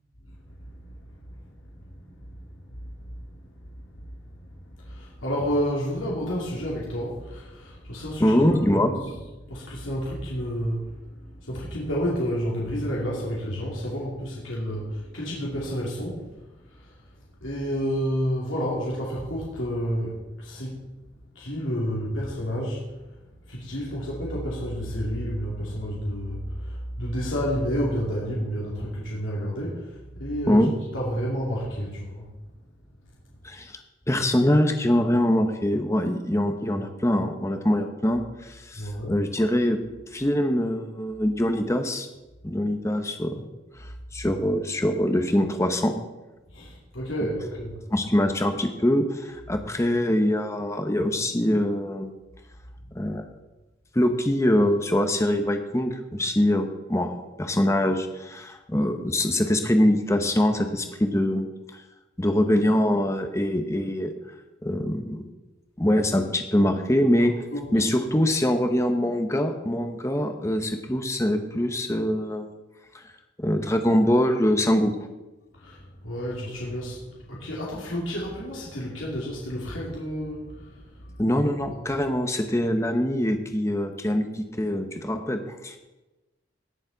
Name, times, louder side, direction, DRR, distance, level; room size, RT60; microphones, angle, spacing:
voice 1, 0.2-9.1 9.5-16.4 16.7-17.1 17.4-20.8 21.3-23.0 23.5-32.3 38.7-39.2 46.5-47.8 67.5-67.9 75.5-81.2 81.7-81.8, equal, 85° left, -5 dB, 2.6 m, -31 dB
voice 2, 8.2-8.9 30.5-30.7 33.4-33.8 34.1-39.8 40.1-42.1 42.4-43.5 43.8-46.0 47.9-52.1 52.9-53.2 53.9-61.5 61.7-61.8 62.2-64.1 64.6-65.3 65.8-67.3 67.7-72.5 72.9-73.0 73.4-74.9 81.2-85.8, left 1 dB, 15° left, 6 dB, 0.9 m, -23 dB
17.5 x 7.0 x 4.0 m, 1.1 s
head